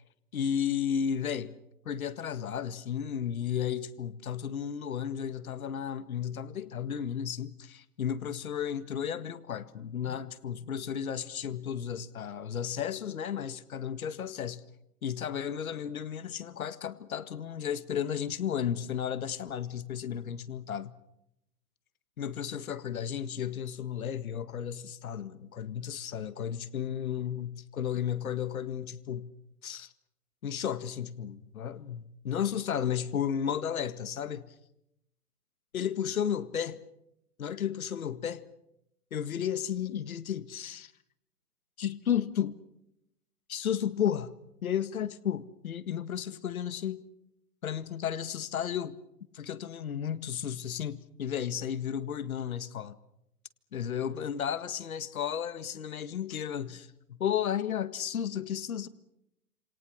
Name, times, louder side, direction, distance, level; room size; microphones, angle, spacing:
voice 1, 0.3-1.5 1.9-14.6 15.0-20.9 22.2-29.3 29.6-29.9 30.4-34.5 35.7-36.8 37.4-38.4 39.1-40.9 41.8-42.6 43.5-44.3 44.6-47.1 47.6-49.0 49.3-53.0 53.7-58.9, left 9 dB, 65° left, 1.9 m, -33 dB
28.0 x 26.5 x 6.4 m
hypercardioid pair, 160°, 45 cm